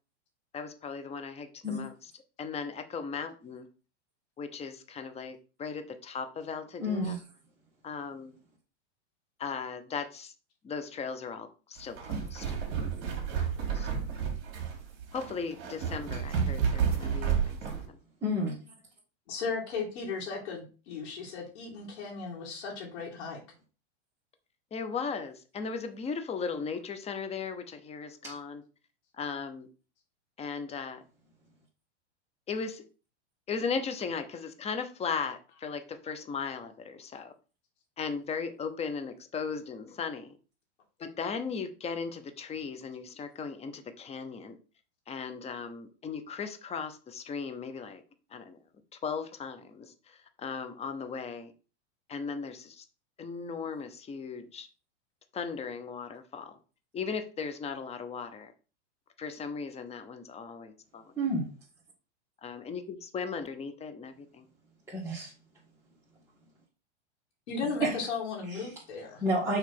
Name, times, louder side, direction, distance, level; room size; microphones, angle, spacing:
voice 1, 0.5-1.9 2.4-3.7 4.4-7.2 7.8-8.3 9.4-10.3 10.6-12.5 13.7-13.9 15.1-18.0 24.7-28.6 29.2-29.7 30.4-31.0 32.5-32.8 33.5-37.3 38.0-40.4 41.0-44.6 45.1-48.0 48.3-48.6 49.0-51.5 52.1-52.8 53.2-54.7 55.3-56.5 56.9-58.5 59.2-61.1 62.4-64.4, left 5 dB, 15° left, 0.8 m, -37 dB
voice 2, 6.8-7.2 18.2-18.6 28.2-28.4 61.2-61.5 64.9-65.3 67.8-68.0 68.5-68.6 69.2-69.6, equal, 10° right, 2.1 m, -29 dB
sound 1, 11.8-17.8, right 7 dB, 45° right, 2.5 m, -31 dB
voice 3, 19.3-23.4 67.5-69.2, left 4 dB, 70° left, 2.3 m, -36 dB
6.2 x 3.3 x 5.8 m
supercardioid pair, 130°, 36 cm